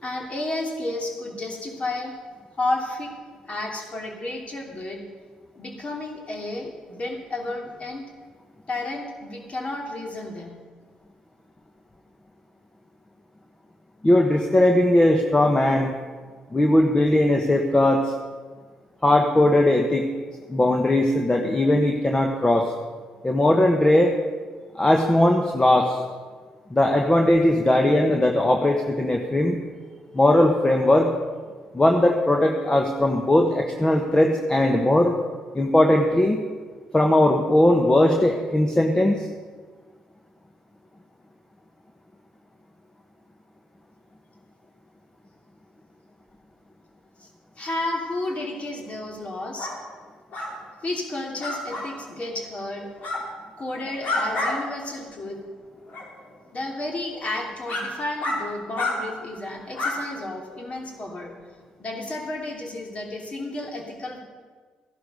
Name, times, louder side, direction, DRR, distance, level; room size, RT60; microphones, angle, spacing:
voice 1, 0.0-2.1 2.6-3.1 3.4-5.0 5.5-8.0 8.7-10.6 47.2-47.3 47.6-49.7 50.8-52.9 53.6-55.4 56.5-61.3 61.8-64.2, left 2 dB, 40° left, 1 dB, 3.0 m, -32 dB
voice 2, 14.0-15.9 16.5-18.1 19.0-20.1 20.5-22.7 23.2-24.1 24.7-26.0 26.7-29.6 30.1-31.1 31.7-35.1 35.5-36.4 36.9-39.3, left 1 dB, 20° left, 2 dB, 1.4 m, -19 dB
sound 1, 49.6-49.8 50.3-50.5 51.4-51.9 53.0-53.2 53.7-54.5 54.9-55.0 55.9-56.0 56.8-56.9 57.7-57.8 58.2-58.4 58.7-59.0 59.7-59.9, left 2 dB, 60° left, 3.2 m, -28 dB
14.0 x 11.0 x 5.4 m, 1.5 s
hypercardioid pair, 50°, 3 cm